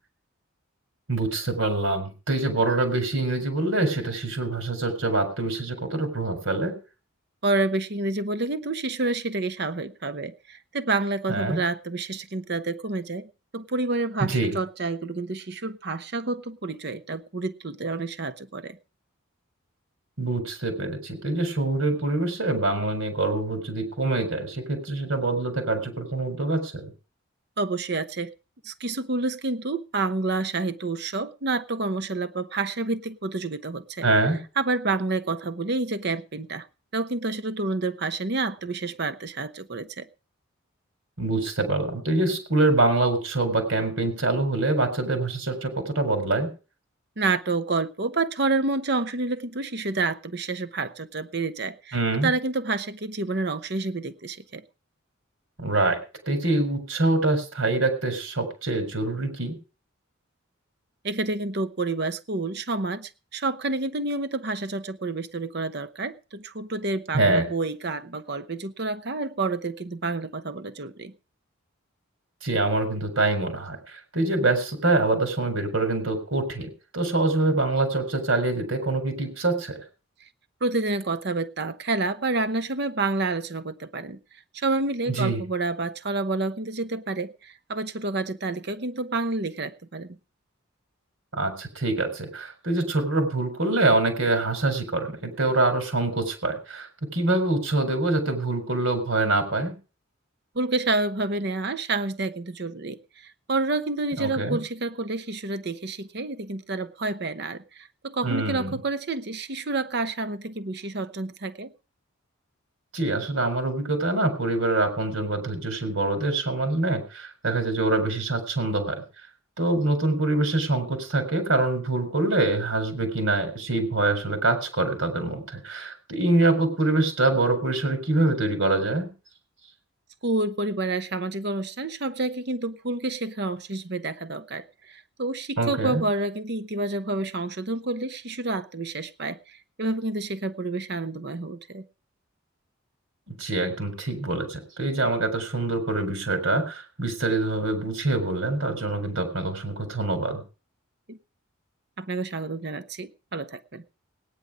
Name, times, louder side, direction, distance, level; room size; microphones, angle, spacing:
voice 1, 1.1-6.7 11.3-11.6 14.2-14.5 20.2-26.9 34.0-34.4 41.2-46.5 51.9-52.3 55.6-56.0 56.3-59.6 67.1-67.5 72.4-79.8 85.1-85.4 91.3-99.8 104.2-104.6 108.2-108.7 112.9-119.0 119.6-129.1 135.6-136.0 143.3-150.4, right 2 dB, 75° right, 4.3 m, -25 dB
voice 2, 7.4-18.8 27.6-28.3 28.6-34.1 34.6-36.7 36.9-40.1 47.2-52.0 52.2-54.6 61.0-71.1 80.6-84.2 84.5-90.2 100.5-111.7 130.2-141.9 151.1-151.2 152.0-153.8, right 3 dB, 50° right, 0.9 m, -29 dB
18.0 x 9.8 x 4.9 m
head